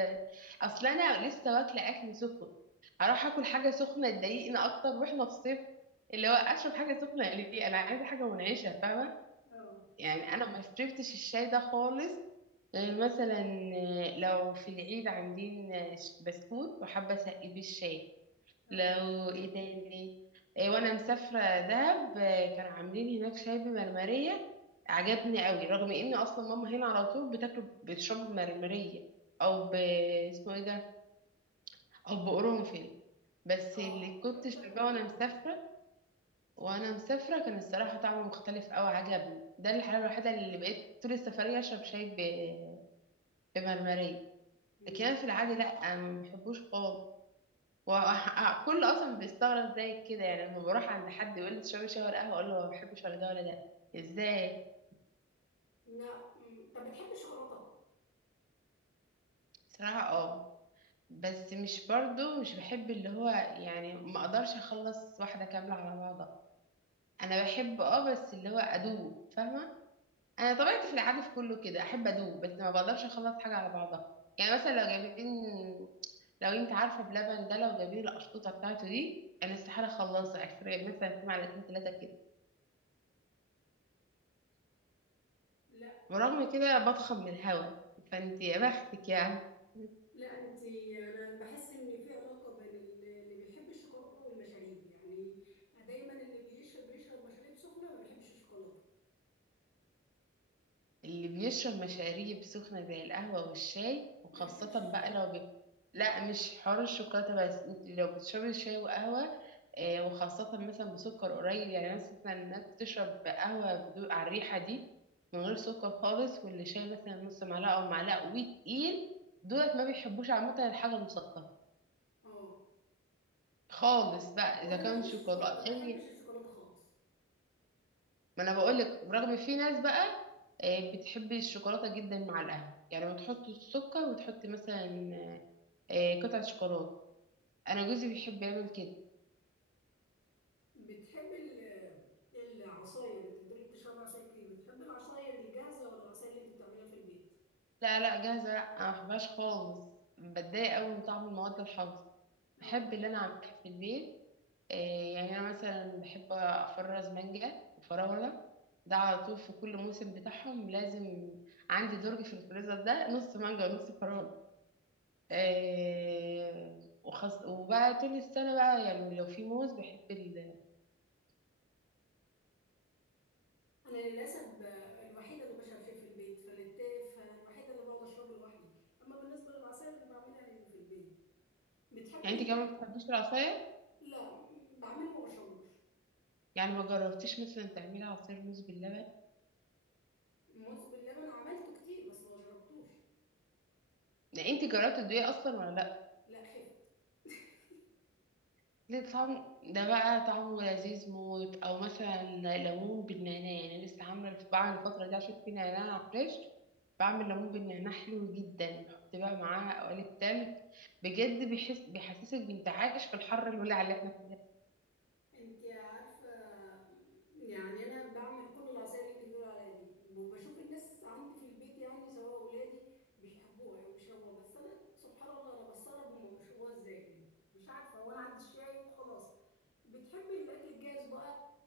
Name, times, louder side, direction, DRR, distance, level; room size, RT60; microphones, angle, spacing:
voice 1, 0.0-2.5 3.0-5.6 6.1-9.1 10.0-12.2 12.7-18.0 18.7-20.1 20.6-24.4 24.8-29.0 29.4-30.8 32.0-32.9 33.4-35.6 36.6-40.8 41.0-42.8 43.5-44.2 44.9-47.0 47.9-53.6 53.9-54.6 59.8-60.4 61.1-66.2 67.2-69.1 69.4-69.6 70.4-74.0 74.4-75.9 76.4-79.1 79.4-81.8 86.1-87.7 88.1-89.4 89.7-89.9 101.0-104.1 104.3-105.4 105.9-114.8 115.3-119.0 119.4-121.4 123.7-125.9 128.4-130.1 130.6-135.4 135.9-136.8 137.6-138.9 147.8-149.8 150.2-152.0 152.6-154.0 154.7-157.5 157.9-158.3 158.9-161.4 161.7-164.3 165.3-170.5 182.2-182.7 183.1-183.6 186.5-189.0 194.3-195.8 198.9-206.4 207.0-210.5 210.7-214.3, right 3 dB, 45° right, 5 dB, 1.7 m, -35 dB
voice 2, 9.4-9.9 18.7-18.9 33.7-35.4 44.8-45.2 55.8-57.7 85.7-86.0 90.1-98.7 104.3-105.2 122.2-122.6 124.6-126.8 138.1-138.3 140.7-147.2 152.6-152.9 173.8-178.7 179.0-181.1 181.9-182.7 184.0-185.8 190.5-193.0 196.3-196.7 197.2-197.8 215.3-229.3 229.8-231.3, equal, 75° left, -4 dB, 4.1 m, -49 dB
14.0 x 10.5 x 6.7 m, 0.85 s
head